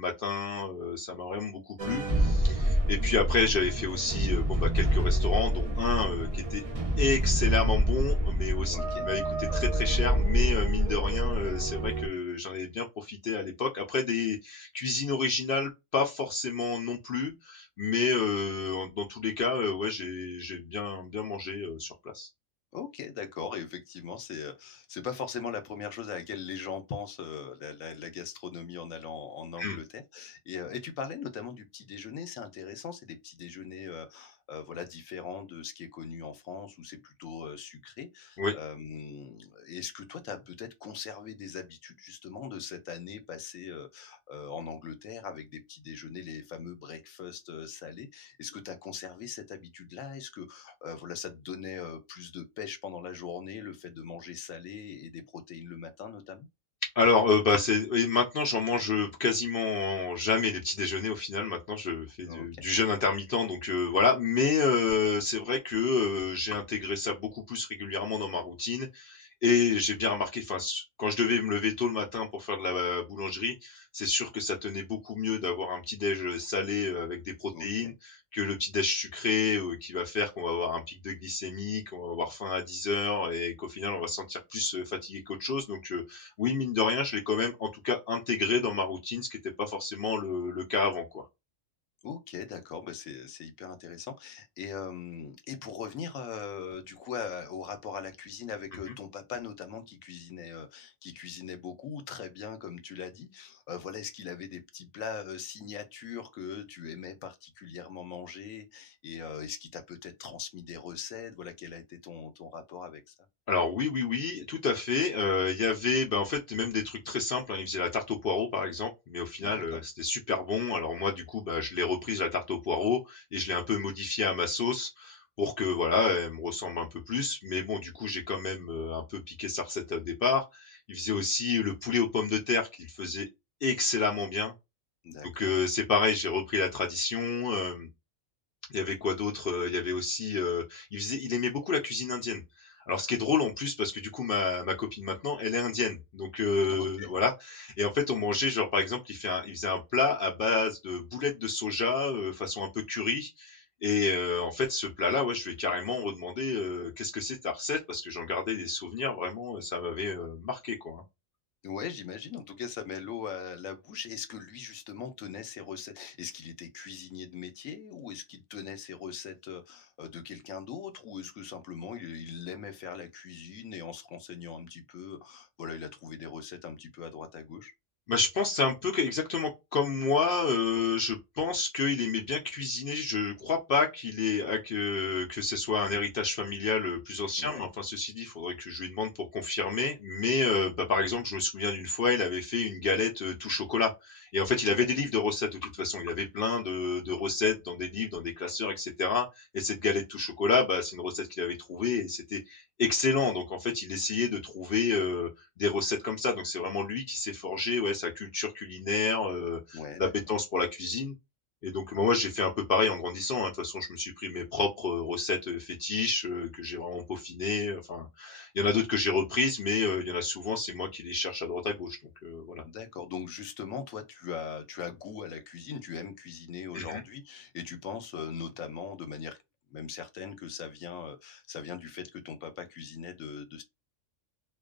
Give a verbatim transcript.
matin, heu, ça m'a vraiment beaucoup plu et puis après j'avais fait aussi, heu, bon, bah, quelques restaurants dont un, heu, qui était excellemment bon, mais aussi qui OK. m'avait coûté très, très cher. Mais, heu, mine de rien, heu, c'est vrai que j'en avais bien profité à l'époque. Après des cuisines originales, pas forcément non plus, mais, heu, en dans tous les cas, heu, ouais, j'ai j'ai bien bien mangé, heu, sur place. OK, d'accord et effectivement, c'est, heu, c'est pas forcément la première chose à laquelle les gens pensent, heu, la la la gastronomie en allant en Mmh. Angleterre et heu et tu parlais notamment du petit déjeuner, c'est intéressant, c'est des petits déjeuners, heu heu, voilà, différents de ce qui est connu en France où c'est plutôt, heu, sucré. Oui. Hem, est-ce que toi, tu as peut-être conservé des habitudes justement de cette année passée, heu heu, en Angleterre avec des petits déjeuners, les fameux breakfast, heu, salés? Est-ce que tu as conservé cette habitude-là? Est-ce que Heu, voilà, ça te donnait, heu, plus de pêche pendant la journée, le fait de manger salé et des protéines le matin notamment? Alors, heu, bah, c'est oui, maintenant j'en mange, heu, quasiment jamais des petits déjeuners au final. Maintenant je fais du OK. du jeûne intermittent donc heu, voilà. Mais heu, c'est vrai que, heu, j'ai intégré ça beaucoup plus régulièrement dans ma routine et j'ai bien remarqué, enfin, s quand je devais me lever tôt le matin pour faire de la boulangerie, c'est sûr que ça tenait beaucoup mieux d'avoir un petit déj, heu, salé, heu, avec des OK. protéines que le petit déj sucré, heu, qui va faire qu'on va avoir un pic de glycémie, qu'on va avoir faim à dix heures et qu'au final on va se sentir plus, heu, fatigué qu'autre chose. Donc heu, oui, mine de rien, je l'ai quand même, en tout cas, intégré dans ma routine, ce qui était pas forcément le le cas avant, quoi. OK, d'accord, bah, c'est c'est hyper intéressant et hem et pour revenir, heu, du coup, à au rapport à la cuisine avec, heu, Mmh. ton papa notamment qui cuisinait, heu, qui cuisinait beaucoup, très bien comme tu l'as dit. Heu, voilà, est-ce qu'il avait des petits plats, heu, signatures que tu aimais particulièrement manger et heu, est-ce qu'il t'a peut-être transmis des recettes? Voilà, quel a été ton ton rapport avec ça? Alors oui, oui, oui, tout à fait, heu, il y avait, bah, en fait, même des trucs très simples, hein. Il faisait la tarte aux poireaux, par exemple, mais au final, heu, D'accord. c'était super bon. Alors moi, du coup, bah, je l'ai reprise la tarte aux poireaux et je l'ai un peu modifiée à ma sauce pour que, voilà, elle me ressemble un peu plus. Mais bon, du coup, j'ai quand même, heu, un peu piqué sa recette au départ. Il faisait aussi le poulet aux pommes de terre qu'il faisait excellemment bien. Donc D'accord. heu, c'est pareil, j'ai repris la tradition, hem il y avait quoi d'autre? Heu, il y avait aussi, heu, il faisait il aimait beaucoup la cuisine indienne. Alors ce qui est drôle en plus parce que du coup ma ma copine maintenant, elle est indienne. Donc heu, OK. voilà et en fait on mangeait genre par exemple il fait un il faisait un plat à base de boulettes de soja, heu, façon un peu curry et heu, en fait ce plat-là, ouais, je lui ai carrément redemandé, heu: «Qu'est-ce que c'est ta recette?» parce que j'en gardais des souvenirs vraiment, heu, ça m'avait, heu, marqué quoi, hein. Ouais, j'imagine. En tout cas, ça met l'eau à la bouche. Est-ce que lui, justement, tenait ses recettes? Est-ce qu'il était cuisinier de métier ou est-ce qu'il tenait ses recettes, heu heu, de quelqu'un d'autre? Ou est-ce que simplement il il aimait faire la cuisine et en se renseignant un petit peu, voilà, il a trouvé des recettes un petit peu à droite à gauche? Bah, je pense c'est un peu que exactement comme moi, heu, je pense qu'il aimait bien cuisiner. Je crois pas qu'il ait ah que que ce soit un héritage familial, heu, plus ancien, mais Ouais, enfin ceci dit, il faudrait que je lui demande pour confirmer. Mais, heu, bah, par exemple, je me souviens d'une fois, il avait fait une galette, heu, tout chocolat et en fait, il avait des livres de d'accord. recettes de toute façon. Il avait plein de de recettes dans des livres, dans des classeurs et cetera et cette galette tout chocolat, bah, c'est une recette qu'il avait trouvée et c'était excellent. Donc en fait, il essayait de trouver, heu des recettes comme ça. Donc c'est vraiment lui qui s'est forgé, ouais, sa culture culinaire, heu, Ouais, d'accord. l'appétence pour la cuisine et donc moi, j'ai fait un peu pareil en grandissant, hein. De toute façon, je me suis pris mes propres, heu, recettes, heu, fétiches, heu, que j'ai vraiment peaufinées. Enfin, il y en a d'autres que j'ai reprises, mais heu, il y en a souvent, c'est moi qui les cherche à droite à gauche, donc heu, voilà. D'accord, donc justement, toi, tu as tu as goût à la cuisine, tu aimes cuisiner Mmh. aujourd'hui et tu penses, heu, notamment de manière même certaine que ça vient, heu, ça vient du fait que ton papa cuisinait de de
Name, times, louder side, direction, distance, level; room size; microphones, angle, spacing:
voice 1, 0.0-6.6 7.0-8.8 9.0-21.9 22.1-22.3 29.6-29.8 38.4-38.5 57.0-91.3 113.5-133.3 133.6-134.5 135.4-137.9 138.7-161.0 178.1-211.1 211.6-222.0 222.2-222.6 226.7-227.0, left 5 dB, 65° left, 0.5 m, -30 dB
sound 1, 1.8-12.1, equal, 50° right, 0.4 m, -27 dB
voice 2, 8.7-9.1 22.7-56.5 62.3-62.5 77.5-78.0 92.0-113.1 119.4-119.8 135.0-135.5 146.6-147.2 161.6-177.7 187.4-187.7 194.7-194.9 209.7-210.1 222.6-229.4 229.7-233.6, left 7 dB, 80° left, 1.0 m, -40 dB
2.4 x 2.2 x 2.3 m
omnidirectional pair, 1.4 m